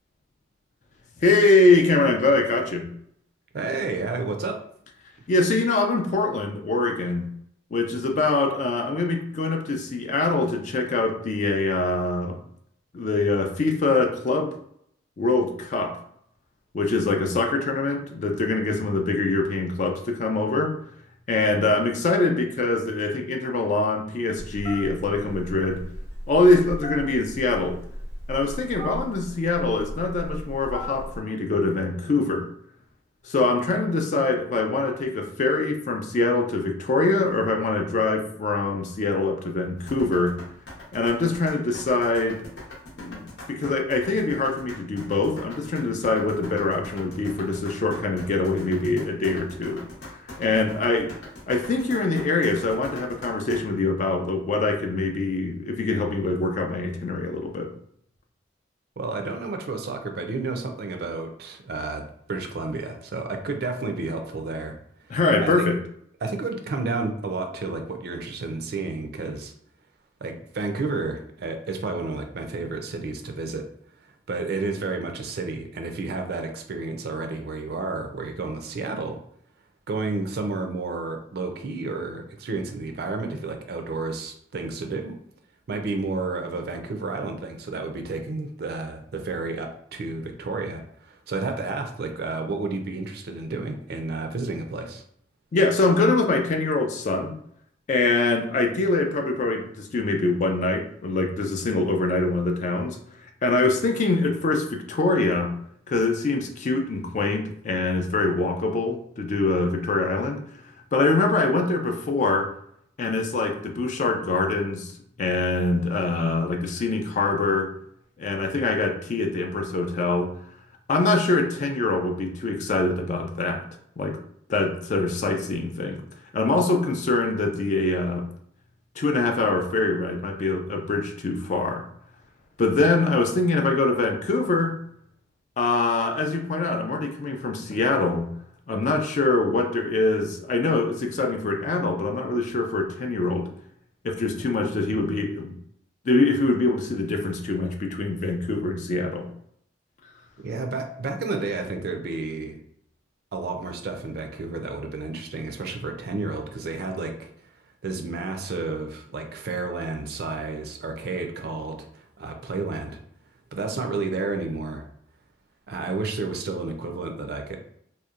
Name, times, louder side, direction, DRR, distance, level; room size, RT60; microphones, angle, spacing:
voice 1, 1.2-2.9 5.3-7.3 7.7-12.4 12.9-14.5 15.2-16.0 16.7-20.7 21.3-25.8 26.3-27.8 28.3-32.5 33.2-40.4 40.9-42.5 43.0-49.8 50.4-51.1 51.5-57.7 65.1-65.8 95.5-97.4 97.9-103.0 103.4-105.5 105.9-110.4 110.9-112.5 113.0-114.9 115.2-117.7 118.2-120.3 120.9-123.6 124.0-124.2 124.5-126.0 126.3-128.3 129.0-131.9 132.6-134.8 135.6-138.3 138.7-143.5 144.0-145.6 146.1-149.3, left 3 dB, 45° left, 4 dB, 0.3 m, -24 dB
voice 2, 3.5-4.6 59.0-62.0 62.3-64.7 65.4-65.7 66.2-69.5 70.2-73.6 74.3-79.2 79.9-85.1 85.7-95.0 150.4-152.6 153.3-157.3 157.8-163.0 163.5-164.8 165.7-167.6, right 3 dB, 60° right, 5 dB, 0.4 m, -31 dB
Telephone, 24.3-31.2, equal, 15° left, 0.7 m, -36 dB
sound 1, 39.8-53.6, left 1 dB, 80° left, 0.8 m, -42 dB
2.7 x 2.1 x 2.4 m, 0.68 s
head